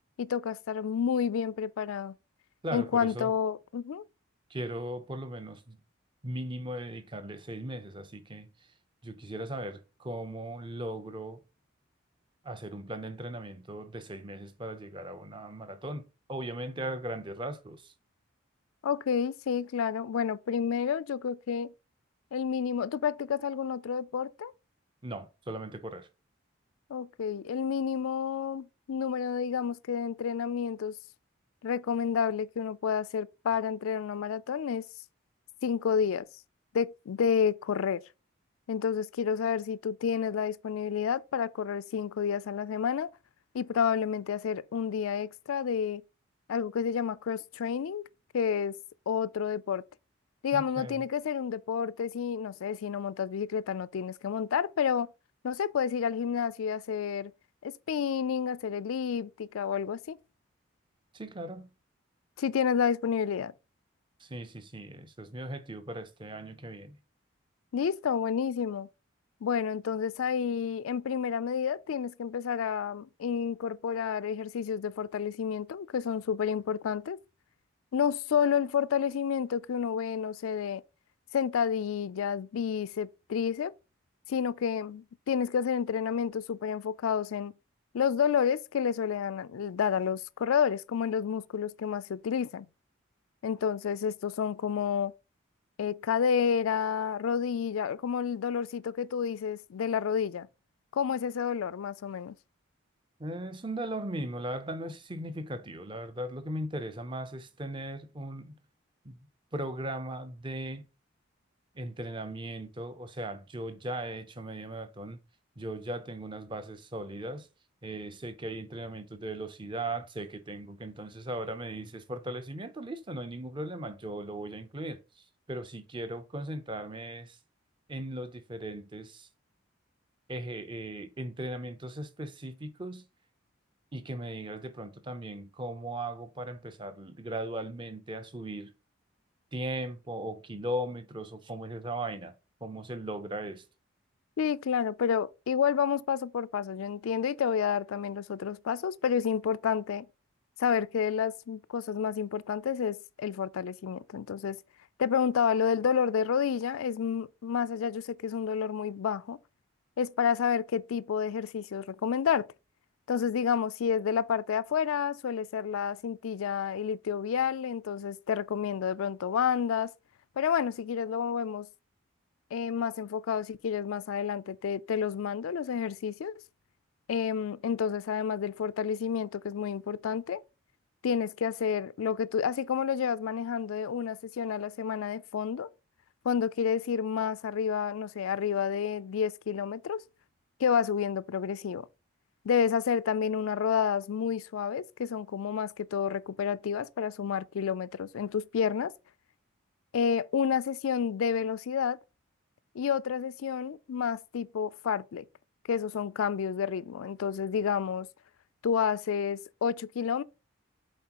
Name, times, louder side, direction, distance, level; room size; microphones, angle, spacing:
voice 1, 0.2-2.2 2.7-4.0 18.8-21.7 22.3-24.5 26.9-30.9 31.6-34.8 35.6-36.3 36.7-38.0 38.7-43.1 43.5-46.0 46.5-48.1 48.3-48.7 49.1-49.8 50.4-55.1 55.4-57.3 57.6-60.2 62.4-63.5 67.7-68.9 69.4-77.2 77.9-80.8 81.3-83.7 84.3-87.5 87.9-92.7 93.4-95.1 95.8-100.5 100.9-102.4 144.4-150.1 150.6-154.6 155.0-159.4 160.0-162.5 163.1-169.9 170.4-171.7 172.5-176.3 177.1-180.4 181.0-185.7 186.2-190.0 190.6-191.9 192.4-198.9 199.9-202.0 202.7-205.2 205.7-208.1 208.6-210.2, left 7 dB, 85° left, 0.4 m, -30 dB
voice 2, 2.6-3.3 4.5-5.8 6.2-8.7 9.0-11.4 12.4-17.9 25.0-26.1 50.5-51.0 61.1-61.7 64.2-67.0 103.2-108.6 109.0-110.9 111.7-115.2 115.6-117.5 117.8-127.4 127.9-129.3 130.3-133.0 133.9-138.7 139.5-142.3 142.6-143.6, right 1 dB, 25° right, 0.6 m, -38 dB
7.5 x 4.4 x 2.9 m
head